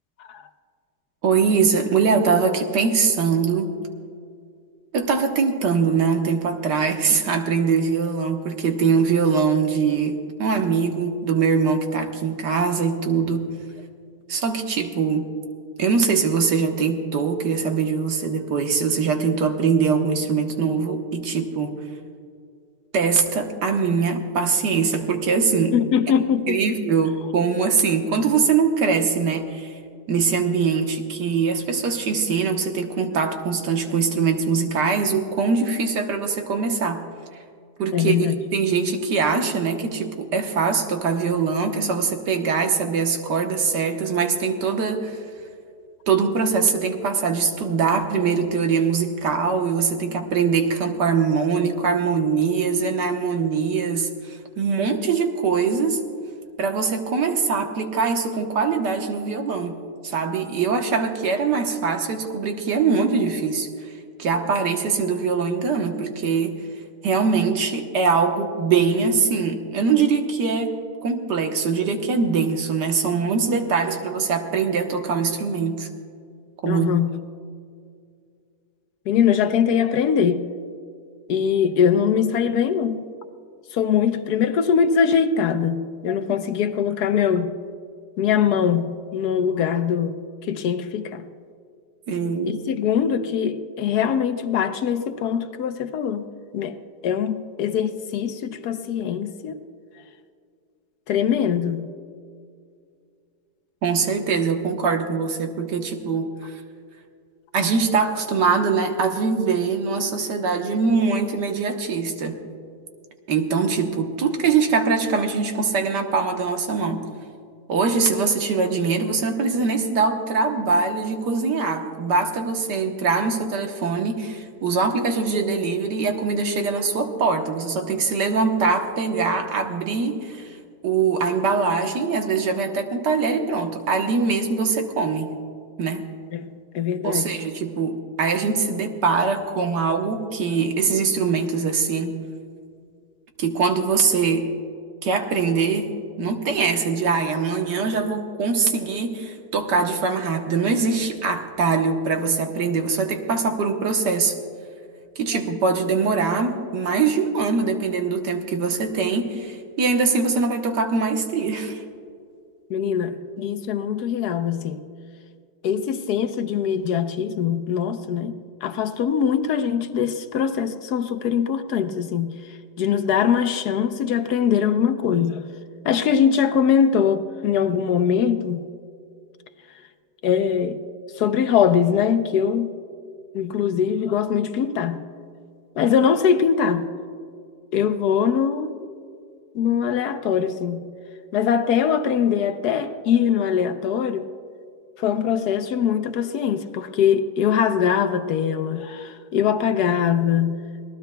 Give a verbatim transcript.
Oi, Isa. Mulher, eu tava aqui pensando. Eu tava tentando, né, um tempo atrás, aprender violão, porque tem um violão de um amigo do meu irmão que tá aqui em casa e tudo. Só que, tipo, eu não sei se você já tentou, queria saber de você depois, se você já tentou aprender algum instrumento novo e, tipo, testa a minha paciência, porque, assim, é incrível como, assim, quando você não cresce, né? Nesse ambiente que as pessoas te ensinam, você tem contato constante com instrumentos musicais, o quão difícil é para você começar. É Porque verdade. tem gente que acha, né, que tipo, é fácil tocar violão, que é só você pegar e saber as cordas certas, mas tem toda, todo um processo que você tem que passar de estudar primeiro teoria musical, e você tem que aprender campo harmônico, harmonias, enarmonias, um monte de coisas para você começar a aplicar isso com qualidade no violão, sabe? E eu achava que era mais fácil, eu descobri que é muito difícil, que a aparência assim do violão engana, porque realmente é algo bem assim, eu não diria que é complexo, eu diria que é denso, né? São muitos detalhes para você aprender a tocar um instrumento. Como Uhum. Menino, eu já tentei aprender e eu não me saí bem, não. Sou muito. Primeiro que eu sou muito desajeitada. Eu não conseguia colocar meu, minha mão no lugar do que tinha que ficar. E Sim, segundo, que realmente bate nesse ponto que você falou. Me- É um exercício de paciência tremendo. com certeza, eu concordo com você, porque tipo, a gente está acostumado, né, a viver numa sociedade muito imediatista. Então, tipo, tudo que a gente quer praticamente a gente consegue na palma da nossa mão. Hoje, se você tiver dinheiro, você não precisa nem se dar o trabalho de cozinhar. Basta você entrar no seu telefone, usar um aplicativo de delivery e a comida chega na sua porta. Você só tem que se levantar, pegar, abrir o, a embalagem, e às vezes já vem até com talher e pronto. Ali mesmo você come, né? É, é Ou verdade. seja, tipo, aí a gente se depara com algo que esses instrumentos assim, que quando você quer aprender, não tem essa de, ai, amanhã eu já vou conseguir tocar de forma rápida. Não existe atalho para você aprender, você vai ter que passar por um processo que, tipo, pode demorar mais de um ano, dependendo do tempo que você tem, e ainda assim você não vai tocar com maestria. Menina, isso é muito real, assim. Esse senso de imediatismo nosso, né, afastou muito a gente desses processos que são super importantes, assim, de nos dar uma chance de aprender alguma coisa. Acho que a gente já comentou em algum momento sobre hobbies, né, que eu, inclusive, gosto muito de pintar. Mas eu não sei pintar. Eu vou no, no aleatório, assim. Mas até eu aprender, até ir no aleatório, foi um processo de muita paciência, porque eu rasgava a tela, eu apagava,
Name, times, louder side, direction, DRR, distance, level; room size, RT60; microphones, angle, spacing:
voice 1, 1.2-3.7 4.9-13.5 14.3-15.3 15.8-21.7 22.9-25.7 26.5-29.8 30.1-37.0 37.8-38.2 38.5-45.2 46.1-56.0 56.6-59.8 60.0-63.7 64.2-66.5 67.0-75.9 76.6-76.9 92.1-92.6 103.8-106.5 107.5-112.4 113.3-117.1 117.7-130.6 130.8-135.3 135.8-136.0 137.0-142.1 143.4-144.5 145.0-145.9 146.2-154.4 155.2-161.8, right 5 dB, 90° right, 4 dB, 1.8 m, -22 dB
voice 2, 25.7-26.6 37.9-38.4 76.7-77.2 79.1-80.4 81.3-83.1 83.7-87.5 88.2-91.2 92.4-96.3 96.5-96.8 97.0-99.6 101.1-101.9 136.3-137.3 162.7-164.8 165.6-172.4 172.8-175.4 175.8-178.7 180.2-180.8 181.2-182.7 183.3-185.0 185.8-186.9 187.7-188.7 189.5-190.8 191.3-194.2 195.0-200.6, left 8 dB, 70° left, 10 dB, 1.2 m, -22 dB
26.0 x 18.5 x 2.3 m, 2.2 s
omnidirectional pair, 1.8 m